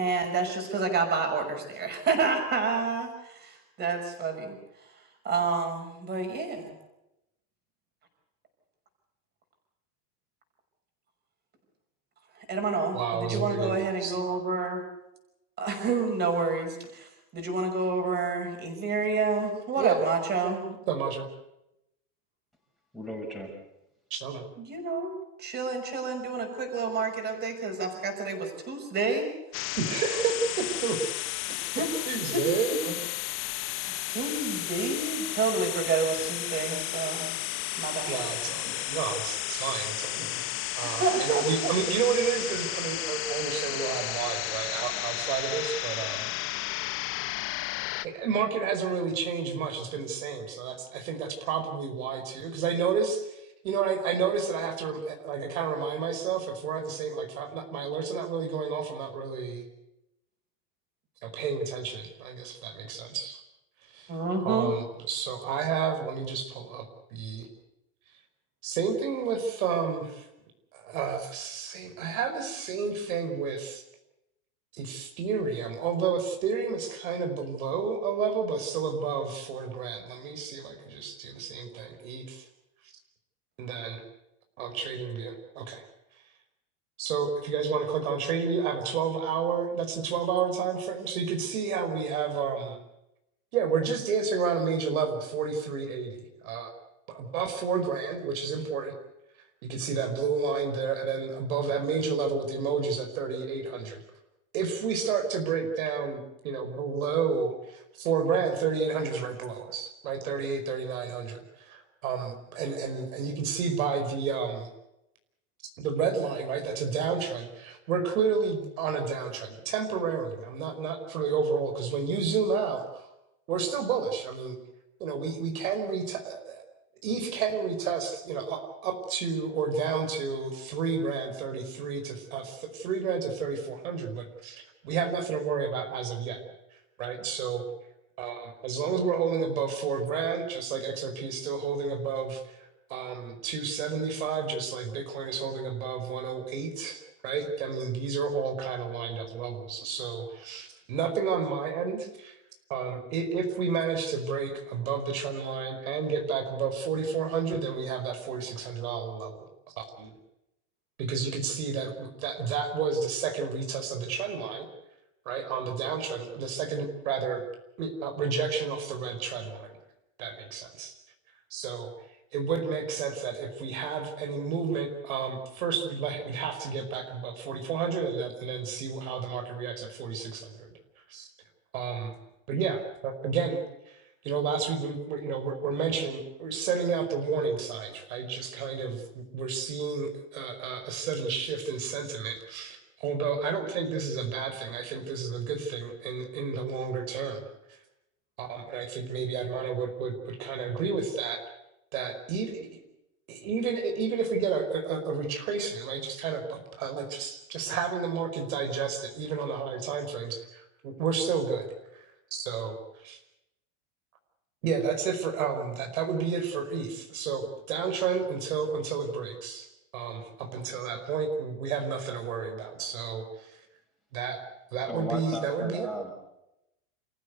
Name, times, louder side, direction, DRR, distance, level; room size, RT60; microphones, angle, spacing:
voice 1, 0.0-4.6 5.2-6.7 12.5-14.8 15.6-17.1 17.3-20.8 24.6-29.3 31.7-31.9 32.8-32.9 33.8-37.4 37.8-38.2 40.8-41.7 64.1-64.7, right 4 dB, 25° right, 5 dB, 6.0 m, -29 dB
voice 2, 12.9-13.7 14.0-14.2 19.8-20.0 20.9-21.2 24.1-24.4 29.8-31.0 32.1-32.7 38.0-40.5 40.8-46.3 48.0-53.3 53.6-59.6 61.2-63.4 63.9-64.1 64.4-66.9 67.1-67.5 68.6-70.2 70.7-73.8 74.7-82.4 83.6-84.0 84.6-85.8 87.0-92.8 93.5-96.7 97.1-98.9 99.6-104.0 104.5-111.4 111.7-114.7 115.8-122.8 123.5-124.6 125.0-126.6 127.0-136.4 137.0-137.6 138.2-142.4 142.9-152.3 152.7-159.4 159.8-160.1 161.0-164.7 165.2-167.4 167.8-169.7 170.2-170.9 171.5-171.9 172.3-180.7 181.1-181.3 181.7-182.1 182.5-183.6 184.2-197.4 198.4-201.4 201.9-202.7 203.3-211.7 212.3-212.8 213.0-213.2 214.6-219.7 219.9-223.2 224.1-224.4 224.7-225.9, right 6 dB, 75° right, 5 dB, 5.3 m, -31 dB
voice 3, 22.9-23.5 224.8-226.1, equal, ahead, 0 dB, 6.3 m, -36 dB
sound 1, 29.5-48.0, left 16 dB, 30° left, 0.9 m, -33 dB
29.0 x 15.0 x 8.3 m, 0.86 s
supercardioid pair, 155°, 42 cm